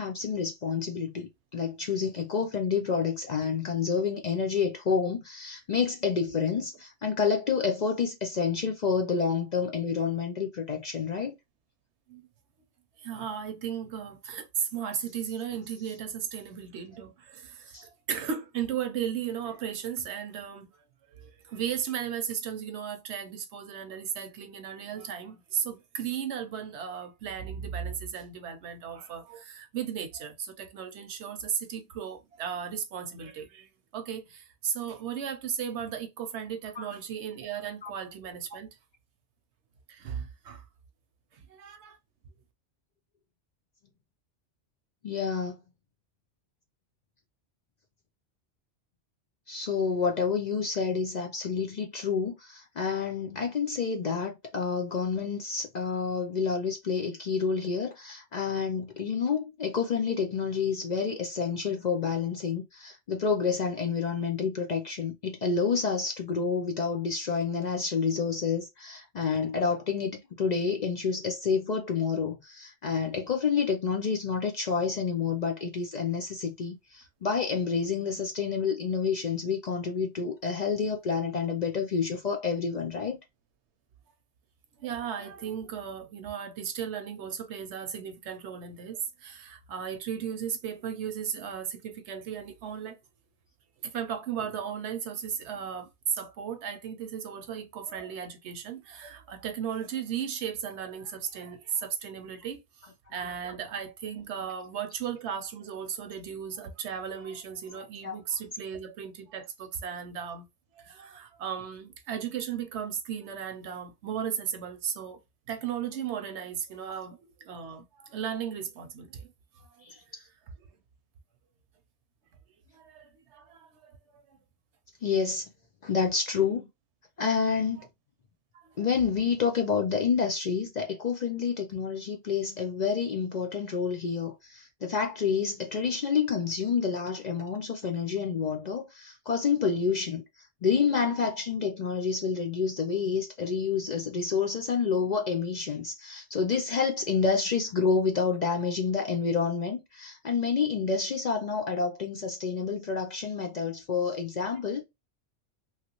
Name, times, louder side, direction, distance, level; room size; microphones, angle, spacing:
voice 1, 0.0-11.3 17.7-17.9 36.8-36.9 37.8-37.9 45.0-45.6 49.5-83.2 103.1-103.2 108.0-108.2 119.8-120.0 125.0-125.5 125.8-126.7 127.2-127.9 128.8-140.2 140.6-154.8, left 6 dB, 55° left, 0.5 m, -29 dB
voice 2, 13.0-20.7 21.1-38.8 39.9-40.7 41.3-42.0 84.8-93.0 93.8-110.5 110.8-115.2 115.5-119.3 119.6-119.7 122.7-123.9 128.5-128.8, right 8 dB, 80° right, 1.0 m, -36 dB
3.0 x 2.4 x 2.9 m
omnidirectional pair, 1.2 m